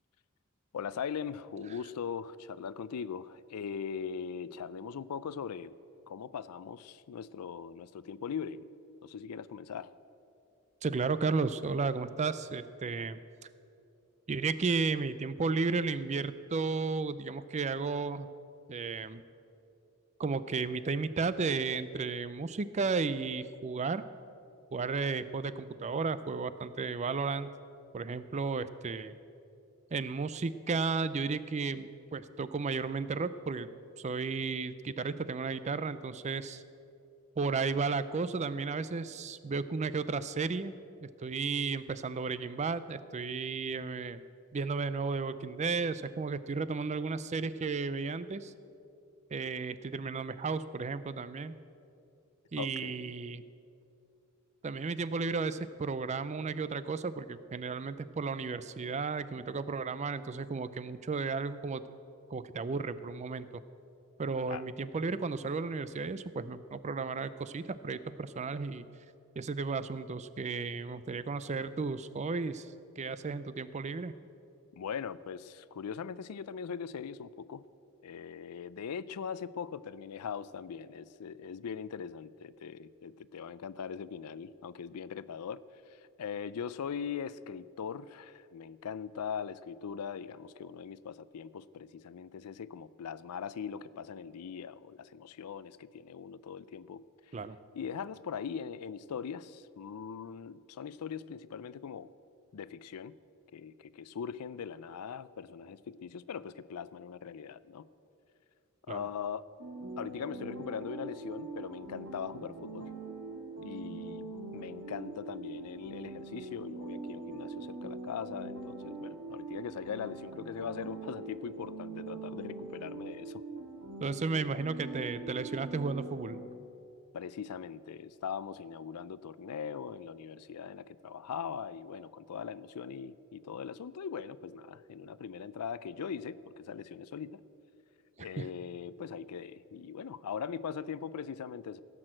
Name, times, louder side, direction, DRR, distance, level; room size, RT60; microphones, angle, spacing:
voice 1, 0.7-5.7 6.1-8.7 9.0-9.9 52.6-53.1 64.5-64.6 74.7-77.6 78.0-85.6 85.9-97.4 97.7-102.1 102.5-103.1 103.5-107.9 108.9-109.5 110.0-112.9 113.6-123.4 127.1-137.4 138.2-141.8, left 7 dB, 90° left, 18 dB, 0.4 m, -40 dB
voice 2, 10.8-13.2 14.3-18.3 18.7-19.2 20.2-24.0 24.7-27.5 27.9-29.2 29.9-33.7 34.0-36.6 37.4-40.8 41.0-44.2 44.5-48.5 49.3-51.5 52.5-53.4 54.6-61.8 62.3-63.5 64.2-68.9 69.4-74.2 97.3-97.6 108.9-109.1 124.0-126.4 138.2-138.5, right 4 dB, 30° right, 14 dB, 0.4 m, -33 dB
sound 1, 109.6-126.4, right 3 dB, 90° right, 1.8 m, -43 dB
16.5 x 6.2 x 7.6 m, 2.6 s
head